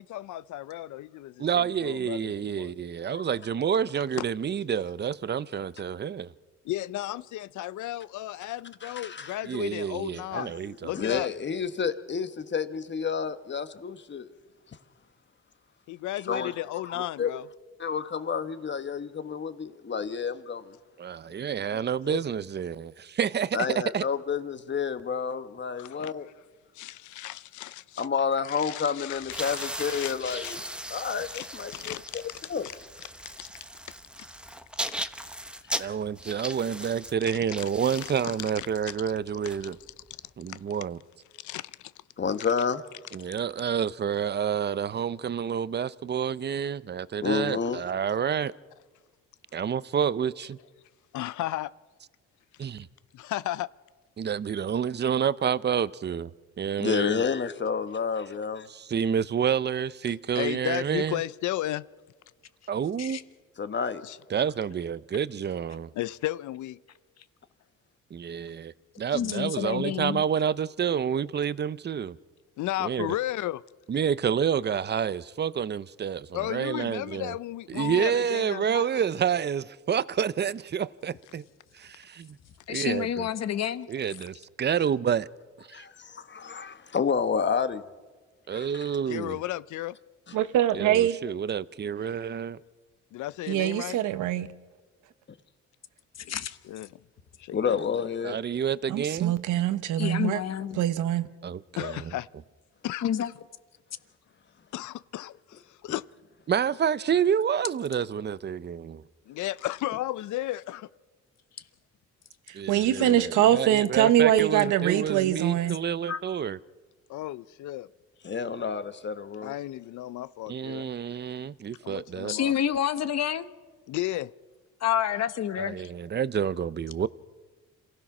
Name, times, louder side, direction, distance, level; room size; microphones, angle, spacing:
voice 1, 0.0-2.7 4.2-4.3 6.6-10.5 10.8-11.3 15.9-17.5 21.3-22.2 25.8-26.1 26.7-28.1 28.4-30.6 31.3-32.4 33.2-33.5 34.9-35.0 37.6-37.7 38.0-39.0 40.5-40.6 41.4-41.9 51.1-51.7 53.1-53.7 60.3-61.8 64.0-64.2 65.9-66.8 72.6-73.6 76.3-79.0 89.1-90.0 93.1-94.0 96.6-96.9 97.4-98.1 101.8-102.3 102.8-103.3 104.7-106.0 109.3-110.9 113.0-113.5 117.1-117.9 119.4-120.9 121.8-122.5 123.9-124.3, left 15 dB, 75° left, 0.6 m, -34 dB
voice 2, 1.4-6.3 9.5-11.2 21.0-23.6 23.9-24.0 35.8-39.8 40.4-41.0 43.1-48.5 49.5-50.6 52.6-52.9 54.2-56.3 56.6-57.2 58.7-61.2 62.7-63.2 64.3-65.9 68.1-72.2 72.8-73.1 73.9-77.4 77.7-81.4 81.7-82.4 82.7-83.3 83.9-85.3 85.6-85.8 88.5-89.4 90.7-92.6 98.2-99.3 101.4-102.0 106.5-109.0 112.5-116.6 120.5-122.3 125.6-127.1, right 8 dB, 35° right, 0.7 m, -29 dB
voice 3, 8.8-9.4 10.3-14.3 16.3-16.5 16.9-17.4 17.8-20.8 23.5-26.3 28.0-30.6 30.9-32.2 32.5-32.7 35.7-35.9 36.8-36.9 42.2-42.8 47.2-47.8 56.8-58.7 63.6-64.0 85.7-87.8 88.5-88.9 90.3-90.4 97.5-98.4 118.2-119.5, left 6 dB, 35° left, 1.2 m, -30 dB
sound 1, 29.2-40.2, right 1 dB, 5° right, 1.0 m, -38 dB
voice 4, 69.1-70.2 77.8-78.1 78.7-78.8 82.7-83.9 96.3-96.6 100.0-100.8 103.0-103.3 116.1-116.2 122.3-123.5 124.8-125.8, left 9 dB, 60° left, 1.2 m, -28 dB
voice 5, 90.3-91.2 93.5-94.5 98.9-100.4 100.8-101.3 112.7-115.8, right 12 dB, 85° right, 1.1 m, -23 dB
27.0 x 16.0 x 6.0 m
cardioid pair, 90°, 30 cm